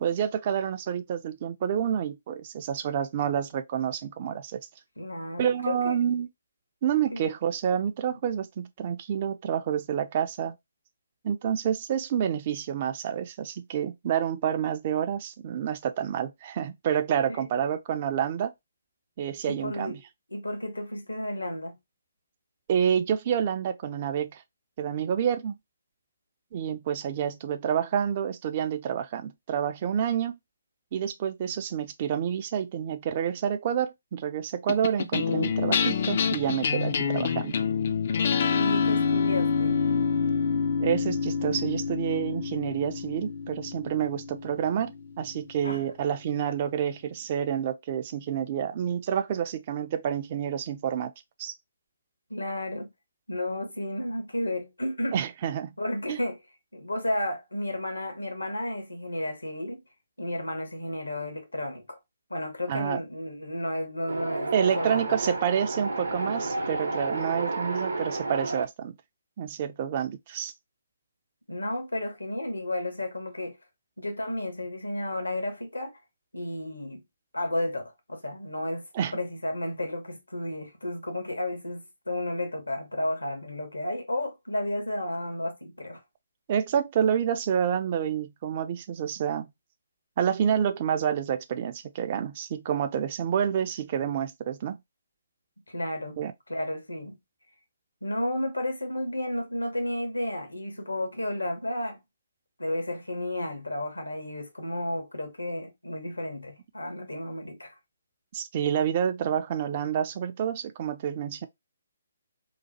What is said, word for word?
pues ya tocaron unas horitas del tiempo de uno y pues esas horas no las reconocen como horas extra. No, Pero um, no me quejo, o sea, mi trabajo es bastante tranquilo, trabajo desde la casa, entonces es un beneficio más, ¿sabes? Así que dar un par más de horas no está tan mal. Pero claro, comparado con Holanda, eh, sí hay un cambio. ¿Y por qué te fuiste de Holanda? Eh, yo fui a Holanda con una beca que da mi gobierno y pues allá estuve trabajando, estudiando y trabajando. Trabajé un año y después de eso se me expiró mi visa y tenía que regresar a Ecuador. Regresé a Ecuador, encontré mi trabajito y ya me quedé aquí trabajando. Eso es chistoso. Yo estudié ingeniería civil, pero siempre me gustó programar, así que a la final logré ejercer en lo que es ingeniería. Mi trabajo es básicamente para ingenieros informáticos. Claro, no, sí, nada que ver. Porque, o sea, mi hermana, mi hermana es ingeniera civil y mi hermano es ingeniero electrónico. Bueno, creo que Ah, no es, no, no es electrónico como, se parece un poco más, pero claro, no es lo mismo, pero se parece bastante en ciertos ámbitos. no, pero genial, igual, o sea, como que yo también soy diseñadora gráfica y hago de todo, o sea, no es precisamente lo que estudié, entonces como que a veces a uno le toca trabajar en lo que hay o la vida se va dando así, creo. Exacto, la vida se va dando y como dices, o sea, a la final lo que más vale es la experiencia que ganas y cómo te desenvuelves y que demuestres, ¿no? Claro, Yeah. claro, sí. No, me parece muy bien, no, no tenía idea. Y supongo que Holanda debe ser genial trabajar ahí. Es como, creo que muy diferente a Latinoamérica. Sí, la vida de trabajo en Holanda, sobre todo, sí, como te mencioné,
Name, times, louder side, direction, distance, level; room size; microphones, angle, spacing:
voice 1, 0.0-4.6 5.4-6.3 6.8-10.5 11.2-18.5 19.2-20.0 22.7-24.4 24.8-25.5 26.5-30.4 30.9-37.6 40.8-44.9 45.2-51.1 51.4-51.5 55.1-55.7 56.1-56.2 62.7-63.0 64.5-69.0 69.4-70.5 78.9-79.2 86.5-89.5 90.2-94.8 96.2-96.3 108.3-111.5, right 8 dB, 35° right, 0.3 m, -28 dB
voice 2, 5.0-6.0 7.1-7.3 17.3-17.4 19.4-20.0 20.3-21.8 38.5-39.8 45.6-45.8 52.3-52.9 53.3-55.2 55.8-56.4 56.7-59.8 60.2-62.0 62.3-65.4 71.5-73.6 74.0-75.9 76.3-77.0 77.3-78.9 79.1-86.0 95.7-96.2 96.5-97.2 98.0-102.0 102.6-107.7, left 1 dB, 80° left, 0.9 m, -32 dB
sound 1, 34.7-45.3, left 6 dB, 45° left, 0.3 m, -27 dB
Wind, 64.1-68.6, right 2 dB, 65° right, 0.7 m, -31 dB
2.8 x 2.1 x 2.8 m
figure-of-eight pair, 135°, 0 cm